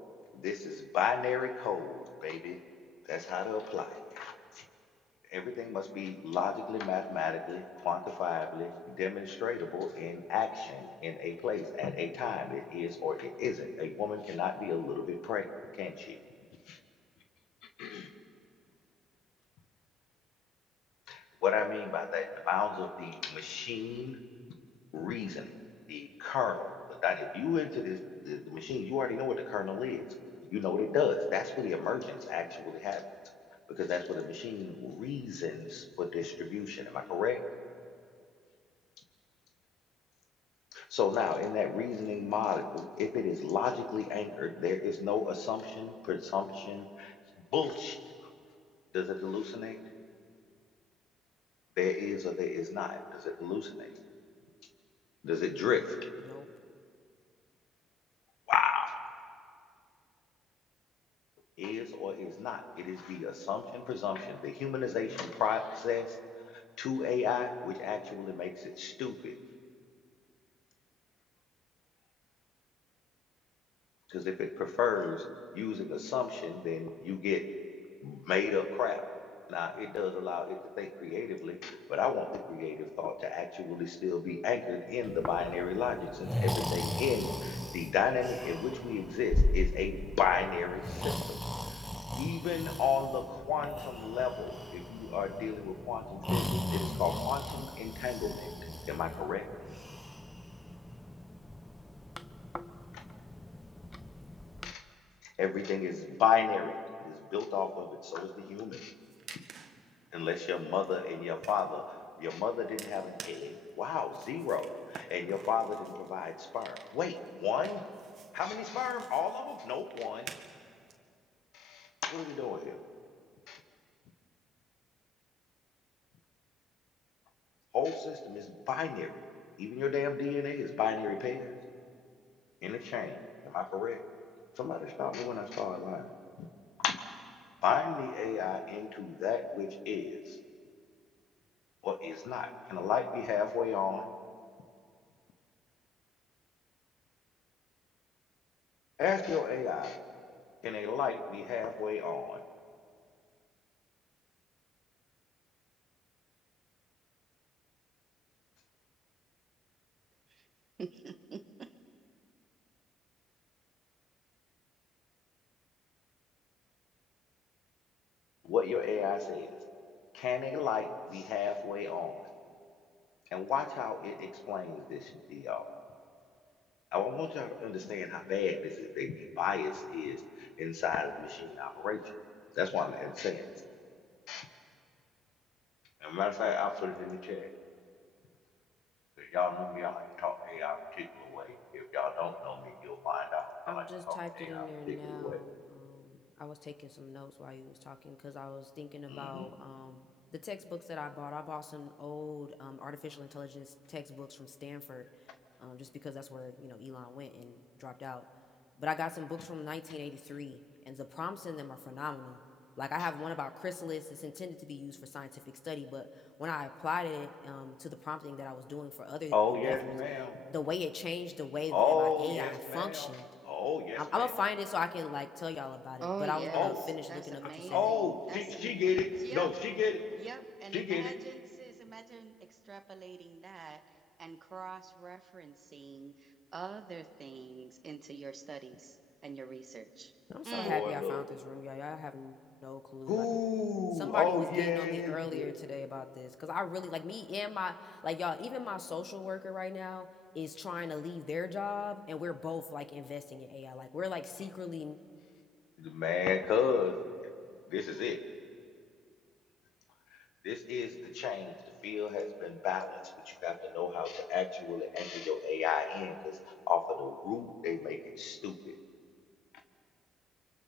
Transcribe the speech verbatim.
This is binary code, baby. That's how to apply it. Everything must be logically, mathematically, quantifiably demonstratable in action, in a place, at a time. It is or it isn't. A woman cannot be a little bit pregnant, can she? What I mean by that, the bounds of the machine reasoning, the kernel. That if you into this the, the machine, you already know what the kernel is. You know what it does. That's where the emergence actually happens, because that's where the machine reasons for distribution. Am I correct? So now, in that reasoning model, if it is logically anchored, there is no assumption, presumption, bullshit. Does it hallucinate? There is or there is not. Does it hallucinate? Does it drift? No. Wow. Is or is not. It is the assumption, presumption, the humanization process to A I, which actually makes it stupid. Because if it prefers using assumption, then you get made up crap. Now, it does allow it to think creatively, but I want the creative thought to actually still be anchored in the binary logic, since everything in the dynamic in which we exist is a binary system. Even on the quantum level, if you are dealing with quantum physics, it is called quantum entanglement. Am I correct? Everything is binary. It is built off of it. So is the human. Unless your mother and your father, your mother didn't have an egg. Wow, zero. And your father didn't provide sperm. Wait, one? How many sperm? All of them? Nope, one. What are we doing here? Whole system is binary. Even your damn D N A is binary pairs in a chain. Am I correct? Somebody stop me when I start lying. Bind the A I into that which is or is not. Can a light be halfway on? Ask your A I, can a light be halfway on? What your A I says, can a light be halfway on? And watch how it explains this to y'all. I want y'all to understand how bad this is, the bias is inside of machine operation. That's why I'm in sense. As a matter of fact, I'll put it in the chat. Because y'all know me, I like to talk to A I a particular way. If y'all don't know me, you'll find out. I like just typed it in there now. Way. I was taking some notes while you was talking because I was thinking about um, the textbooks that I bought. I bought some old um, artificial intelligence textbooks from Stanford, um, just because that's where you know Elon went and dropped out. But I got some books from nineteen eighty-three, and the prompts in them are phenomenal. Like I have one about chrysalis. It's intended to be used for scientific study, but when I applied it um, to the prompting that I was doing for other oh yes, ma'am. The way it changed the way oh, that my yes, A I functioned. Oh, yes, I'm, I'm gonna find it so I can like tell y'all about it, oh, but I was gonna oh, finish looking up what you said. Oh, she, she get it. Yep. No, she get it. Yep. And she imagine, sis, imagine extrapolating that and cross-referencing other things into your studies and your research. I'm so mm. happy I found this room, y'all. Y'all have no clue. Ooh, somebody oh, was getting yeah. on me earlier today about this, because I really like me and my like y'all. Even my social worker right now is trying to leave their job, and we're both like investing in A I. Like we're like secretly. Man, cuz this is it. This is the change. The field has been balanced, but you got to know how to actually anchor your A I in, because off of the root, they make it stupid.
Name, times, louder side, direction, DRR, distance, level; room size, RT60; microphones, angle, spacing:
voice 1, 0.3-2.6 3.0-4.6 5.3-15.5 15.8-16.2 16.7-16.8 17.8-18.1 21.1-24.2 24.9-25.5 25.9-26.7 27.0-28.0 28.2-30.1 30.5-33.0 33.7-37.4 40.7-47.1 47.5-48.0 48.9-49.8 51.8-53.9 55.2-56.0 58.5-59.0 61.6-66.2 66.5-69.3 74.1-75.2 75.5-77.4 78.0-79.0 79.5-91.4 91.7-91.8 92.2-98.5 98.9-99.4 102.9-103.0 104.6-104.8 105.4-108.9 109.3-109.4 110.1-117.8 118.3-120.3 121.5-122.8 123.5-123.6 127.7-129.2 129.6-131.6 132.6-134.0 134.6-136.1 136.4-136.5 136.8-137.0 137.6-140.4 141.8-144.1 149.0-150.0 150.6-152.4 168.4-169.5 170.1-172.2 173.3-175.7 176.9-182.0 182.6-183.4 184.3-184.5 186.0-187.5 189.2-195.4 199.1-199.5 219.3-220.4 221.7-223.1 223.4-224.3 226.5-226.8 227.7-230.0 230.7-231.1 240.6-241.2 243.1-245.5 255.8-257.0 257.7-258.2 260.4-261.5 261.8-263.0 263.3-266.4 266.7-268.8, left 7 dB, 80° left, 9 dB, 1.4 m, -34 dB
Breathing, 85.0-104.7, left 1 dB, 10° left, 1.1 m, -37 dB
sound 1, 108.9-120.9, right 7 dB, 65° right, 1.8 m, -52 dB
voice 2, 160.8-161.7 226.0-229.5 230.2-233.8 234.2-240.1 240.4-240.8, right 5 dB, 45° right, 8 dB, 1.6 m, -45 dB
voice 3, 193.7-200.0 200.3-205.0 205.6-208.2 208.8-210.6 210.9-212.4 212.8-216.1 216.4-219.9 220.5-223.3 224.0-227.4 227.7-227.9 240.3-242.4 242.6-243.3 244.0-255.0, left 5 dB, 55° left, 11 dB, 1.3 m, -40 dB
30.0 x 23.5 x 6.0 m, 2.2 s
supercardioid pair, 60°, 0 cm